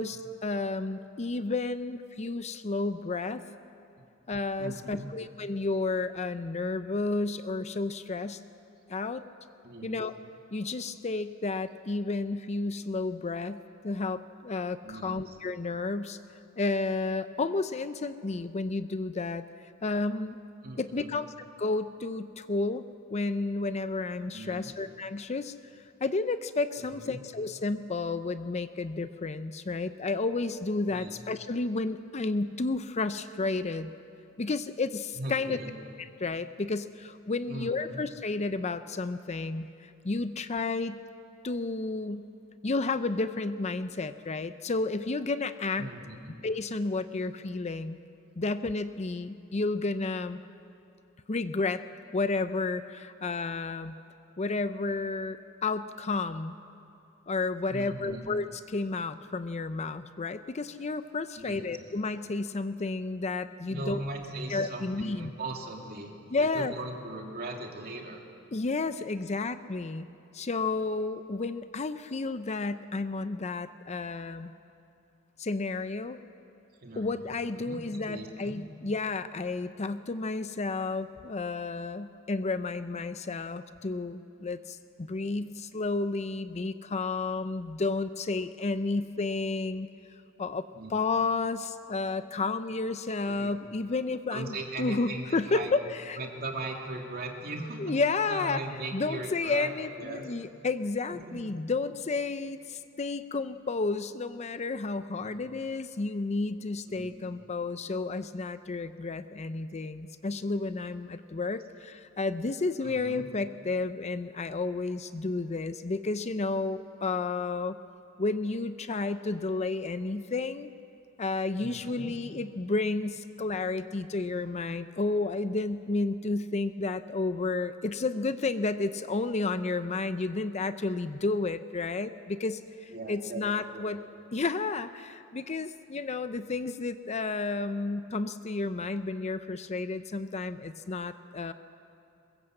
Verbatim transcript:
Um, even few slow breath, uh, Mhm. especially when you're uh, nervous or so stressed out. You know, Mhm. you just take that even few slow breath to help uh, calm Yes. your nerves uh, almost instantly when you do that. Um, it becomes a Mhm. go-to tool when whenever I'm stressed or Mhm. anxious. I didn't expect something Mhm. so simple would make a difference, right? I always do that, Yes. especially when I'm too frustrated because it's kind of Okay. different, right? Because when you're Mhm. frustrated about something, you try to, you'll have a different mindset, right? So if you're gonna act Mhm. based on what you're feeling, definitely you're gonna regret whatever um whatever outcome or whatever Mhm. words came out from your mouth, right? Because you're frustrated, you Yes. might say something that you You don't might say necessarily something mean. impulsively that you're Yes, going to regret it later. yes, exactly. So when I feel that I'm on that um scenario, what Scenario. I do Mhm. is that I, Situation. yeah, I talk to myself uh, and remind myself to let's breathe slowly, be calm, don't say anything, or Mhm. pause, uh, calm yourself, even if Don't I'm say too. anything that might that that might regret you, that Yeah, might make you don't say regret. anything. Yes. Y- Exactly. Don't say stay composed. No matter how hard it is, you need to stay composed so as not to regret anything, especially when I'm at work. Uh, this is very Mhm. effective, and I always do this because, you know, uh, when you try to delay anything, uh, Mhm. usually it brings clarity to your mind. Oh, I didn't mean to think that over. It's a good thing that it's only on your mind. You didn't actually do it, right? Because Yeah, it's that's not true. what, yeah, because you know the things that um comes to your mind when you're frustrated sometimes it's not uh,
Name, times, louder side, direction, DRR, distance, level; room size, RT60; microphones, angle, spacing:
voice 1, 0.0-3.4 4.3-8.4 8.9-9.2 9.8-10.1 10.5-13.6 13.8-16.2 16.6-19.4 19.8-20.4 20.8-21.3 21.6-25.5 26.0-33.9 34.4-35.6 36.0-41.0 41.4-42.3 42.6-45.9 46.4-48.0 48.4-50.4 51.3-51.8 52.1-54.0 54.4-56.6 57.3-64.0 64.5-65.3 66.3-66.7 68.5-70.1 70.3-74.5 75.4-76.2 77.0-89.9 90.4-90.6 90.9-96.2 97.8-98.6 98.9-117.8 118.2-120.7 121.2-134.0 134.3-141.5, left 3 dB, 30° left, 12 dB, 0.6 m, -31 dB
voice 2, 4.6-5.1 9.6-10.0 14.8-15.4 20.6-21.2 24.3-24.7 26.8-27.2 30.9-31.1 35.2-35.7 37.5-38.0 45.8-46.4 57.7-58.3 61.4-61.8 63.7-68.2 76.8-77.2 77.6-77.8 78.1-78.5 90.7-91.0 93.3-93.5 94.3-95.7 96.2-97.9 98.3-99.7 100.0-100.3 101.0-101.6 105.2-105.4 106.9-107.4 112.8-113.3 121.6-122.1 132.9-133.8, right 2 dB, 45° right, 2 dB, 2.6 m, -39 dB
22.5 x 21.0 x 7.8 m, 2.7 s
head